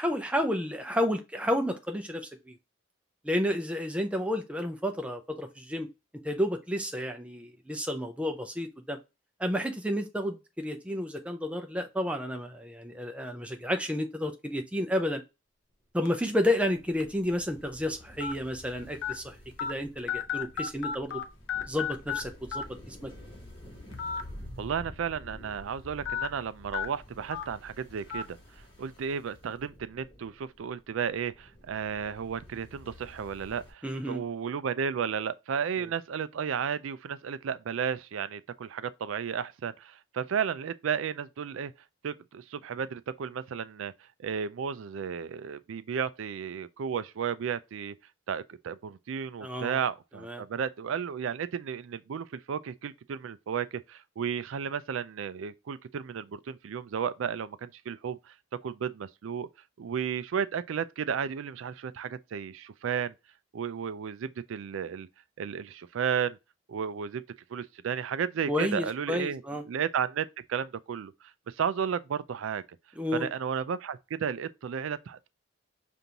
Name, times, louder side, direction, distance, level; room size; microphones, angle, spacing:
voice 1, 0.0-2.5 3.2-5.9 6.2-9.0 9.4-15.2 15.9-19.3 19.6-21.2 21.7-23.1 33.8-34.2 49.4-49.8 50.2-50.4 68.5-69.6 73.0-73.3, left 1 dB, 5° right, 0.5 m, -31 dB
sound 1, 16.1-16.3 17.0-17.1 18.2-18.3 19.0-19.1 19.6-19.7 20.1-21.2 21.5-22.2 22.5-22.6 23.9-24.2 24.6-24.7 26.1-26.3 26.7-26.9 27.3-27.4 28.1-28.2, left 7 dB, 70° left, 0.6 m, -32 dB
sound 2, 16.3-33.7, left 1 dB, 25° left, 1.6 m, -50 dB
voice 2, 24.6-28.4 28.8-41.7 42.0-43.9 44.2-47.9 48.3-58.3 58.6-59.5 59.8-63.1 63.5-65.1 65.4-66.4 66.7-67.2 67.5-69.4 69.7-71.1 71.5-72.6 73.1-75.3, right 7 dB, 75° right, 0.4 m, -33 dB
5.2 x 2.6 x 2.9 m
head